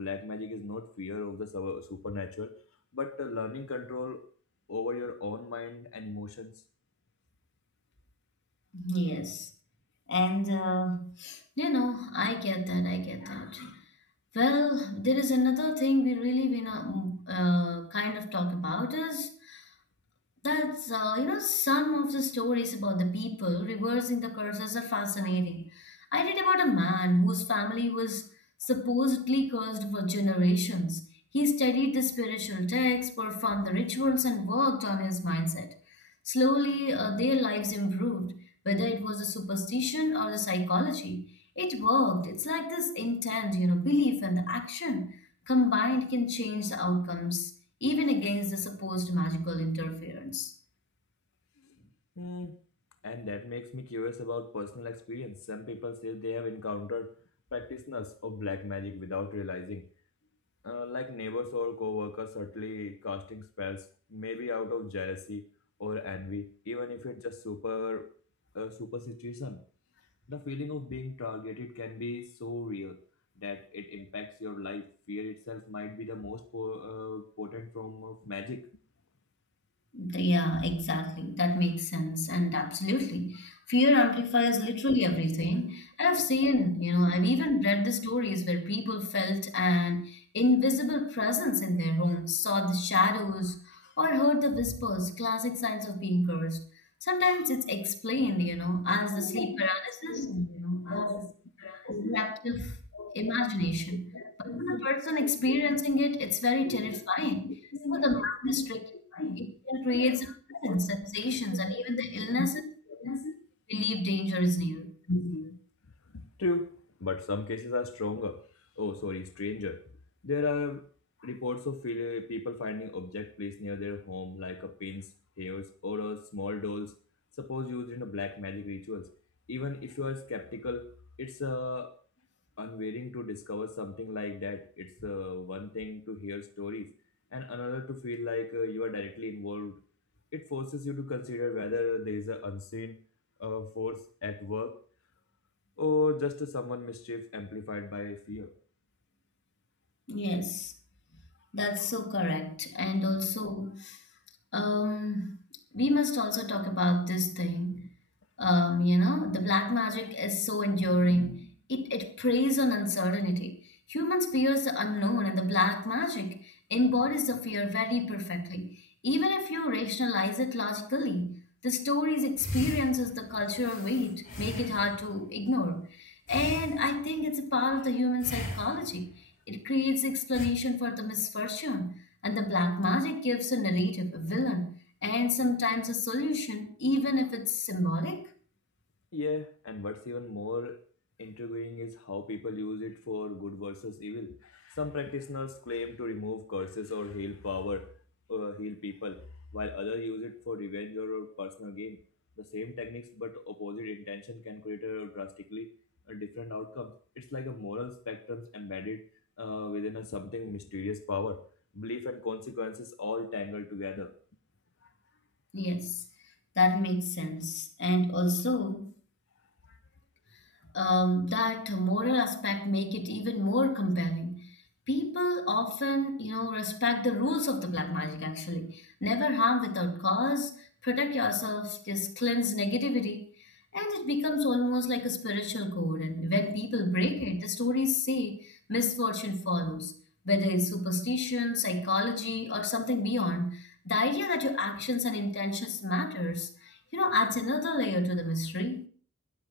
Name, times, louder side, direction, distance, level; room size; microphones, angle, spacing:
voice 1, 0.0-2.6 2.9-4.3 4.7-6.5 52.2-52.5 53.0-57.1 57.5-59.8 60.6-65.4 65.8-68.1 68.5-69.6 70.3-73.0 73.4-78.6 99.2-99.7 100.1-101.3 101.6-102.2 102.9-103.3 104.1-104.7 105.2-105.5 106.6-106.8 107.4-108.3 108.5-109.5 109.9-110.3 110.7-110.8 111.4-111.8 112.3-112.6 112.9-113.4 115.1-115.6 116.1-116.7 117.0-119.8 120.2-120.8 121.2-126.9 127.4-129.1 129.5-130.9 131.2-131.9 132.6-136.9 137.3-139.7 140.3-143.0 143.4-144.8 145.8-148.5 189.1-190.8 191.2-197.9 198.3-199.2 199.5-202.0 202.4-205.7 206.1-209.0 209.4-211.4 211.7-214.1, left 3 dB, 85° left, 0.9 m, -36 dB
voice 2, 8.7-9.5 10.1-13.7 14.3-19.6 20.4-28.2 28.6-31.0 31.3-35.7 36.3-38.4 38.6-41.2 41.6-45.1 45.5-47.5 47.8-50.5 79.9-96.6 97.0-100.2 100.9-101.2 101.8-102.8 103.1-104.1 104.5-107.5 107.9-108.8 109.4-110.3 110.6-112.6 113.7-114.9 150.1-150.7 151.5-154.0 154.5-155.3 155.7-157.9 158.4-163.5 163.9-168.7 169.0-179.1 179.5-182.0 182.2-184.7 185.0-188.2 215.5-216.0 216.6-218.9 220.7-224.5 224.9-233.2 233.7-239.9 240.2-248.9, left 2 dB, 60° left, 2.5 m, -28 dB
sound 1, 172.4-175.1 176.3-177.2 178.2-179.1 180.3-180.5, left 1 dB, 40° left, 5.6 m, -38 dB
13.0 x 10.5 x 5.9 m
head